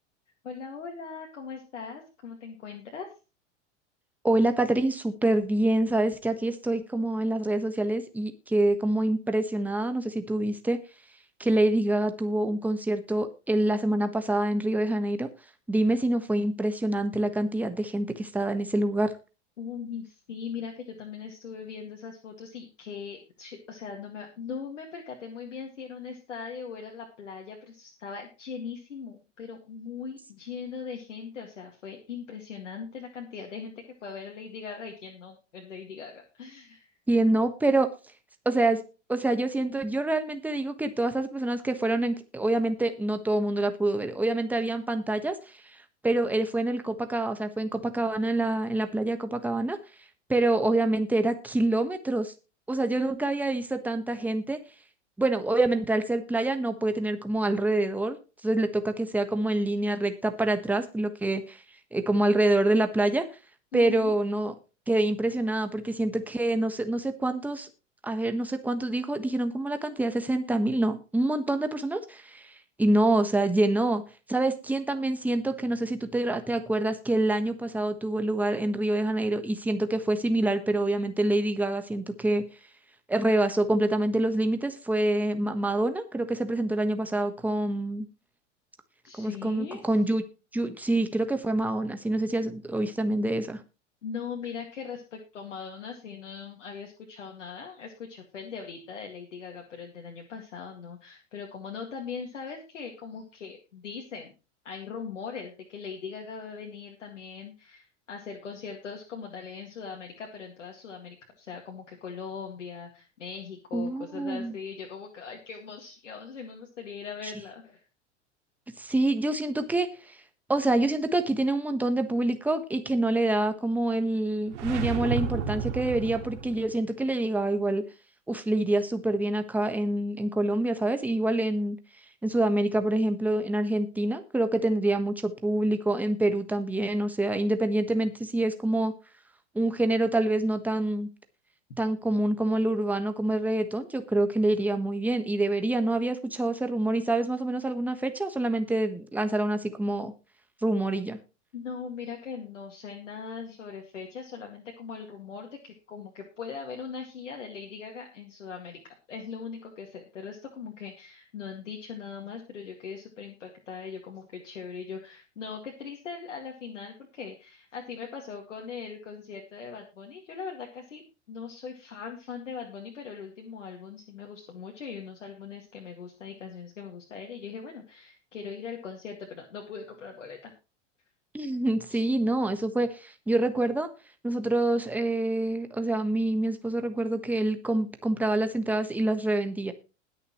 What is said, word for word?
Hola, hola, ¿cómo estás? ¿Cómo te encuentras? Hola, Catherine, súper bien. Sabes que aquí estoy como en las redes sociales y quedé como impresionada. No sé si tú viste que Lady Gaga tuvo un concierto en la semana pasada en Río de Janeiro. Dime si no fue impresionante la cantidad de gente que estaba en ese lugar. Uy, sí, mira que yo también estuve viendo esas fotos y que, ch- o sea, no me, no me percaté muy bien si era un estadio o era la playa, pero eso estaba llenísimo, pero muy lleno de gente, o sea, fue impresionante la cantidad de gente que fue a ver a Lady Gaga y quién no es Lady Gaga. Y no, pero, o sea, es- o sea, yo siento, yo realmente digo que todas esas personas que fueron, en- obviamente no todo el mundo la pudo ver. Obviamente habían pantallas, pero él fue en el Copacabana, o sea, fue en Copacabana, en la, en la playa de Copacabana, pero obviamente era kilómetros. O sea, yo nunca había visto tanta gente. Bueno, obviamente al ser playa no puede tener como alrededor, entonces le toca que sea como en línea recta para atrás, lo que, eh, como alrededor de la playa, Ujú. pero no, quedé impresionada porque siento que no sé, no sé cuántos, a ver, no sé cuántos dijo, dijeron como la cantidad, sesenta mil, no, un montón de personas y no, o sea, llenó. ¿Sabes quién también siento que no sé si tú te, te acuerdas que el año pasado tuvo lugar en Río de Janeiro y siento que fue similar, pero obviamente Lady Gaga siento que eh, rebasó completamente los límites? Fue Ma- Madonna, creo que se presentó el año pasado con, ¿cómo es? Con, Sí. con Yu- Yu- sí, creo que fue Madonna, sí, no sé si has- oíste también de esa. No, mira que respecto a Madonna sí no había escuchado nada. Escuché fue el de ahorita de Lady Gaga, pero el del año pasado no. Pero como no, también sabes que como que dicen, hay rumores de que Lady Gaga va a venir también a hacer conciertos como tal en Sudamérica, pero en toda Sudamérica, o sea, como que Colombia, México, cosas Oh, así. Yo como que, ay, qué emoción, sí me gustaría ir a verla. sí, yo siento que, o sea, yo siento que aquí tiene un montón de público y que no le da como el, ¿cómo diríamos? La importancia que debería, porque yo siento que le diga igual, uf, le iría súper bien acá en, en Colombia, ¿sabes? Y igual en, en Sudamérica, por ejemplo, en Argentina, creo que tendría mucho público, en Perú también, o sea, independientemente si es como un género tal vez no tan, tan común como el urbano, como el reggaetón, yo creo que le iría muy bien y debería. No había escuchado ese rumor y sabes más o menos alguna fecha o solamente lanzaron así como rumor y ya. No, mira que no sé nada sobre fechas, solamente como el rumor de que como que puede haber una gira de Lady Gaga en Sudamérica. Es lo único que sé. De resto como que no han dicho nada más, pero yo quedé súper impactada y yo como que chévere. Y yo, no, qué triste al- a la final porque así me pasó con el concierto de Bad Bunny. Yo la verdad casi no soy fan, fan de Bad Bunny, pero el último álbum sí me gustó mucho y unos álbumes que me gustan y canciones que me gusta de él. Y yo dije, bueno, quiero ir al concierto, pero no pude comprar boleta. Sí, no, eso fue, yo recuerdo, nosotros, eh, o sea, mi, mi esposo recuerdo que él com- compraba las entradas y las revendía.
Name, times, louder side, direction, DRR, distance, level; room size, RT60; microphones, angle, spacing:
voice 1, 0.4-3.1 19.6-36.9 63.7-64.1 89.0-89.9 94.0-104.3 104.6-117.8 151.5-171.0 171.3-180.5 181.9-182.0, left 6 dB, 85° left, 1 dB, 2.2 m, -40 dB
voice 2, 4.2-10.8 11.4-15.3 15.7-19.1 37.1-37.9 38.4-38.8 39.1-45.4 45.7-45.8 46.0-49.8 50.3-52.3 52.7-54.6 55.2-58.2 58.4-61.6 61.9-63.2 63.7-64.5 64.9-67.7 68.0-72.5 72.8-74.0 74.3-82.4 83.1-88.1 89.2-90.2 90.5-93.6 113.7-114.5 118.8-120.2 120.5-127.8 128.3-131.8 132.2-138.9 139.5-141.1 141.8-150.1 150.6-151.2 181.3-183.9 184.2-189.7, right 1 dB, 5° right, 7 dB, 1.3 m, -26 dB
sound 1, 124.5-126.7, right 7 dB, 70° right, 2.5 m, -32 dB
20.5 x 6.9 x 3.1 m, 0.32 s
hypercardioid pair, 105°, 36 cm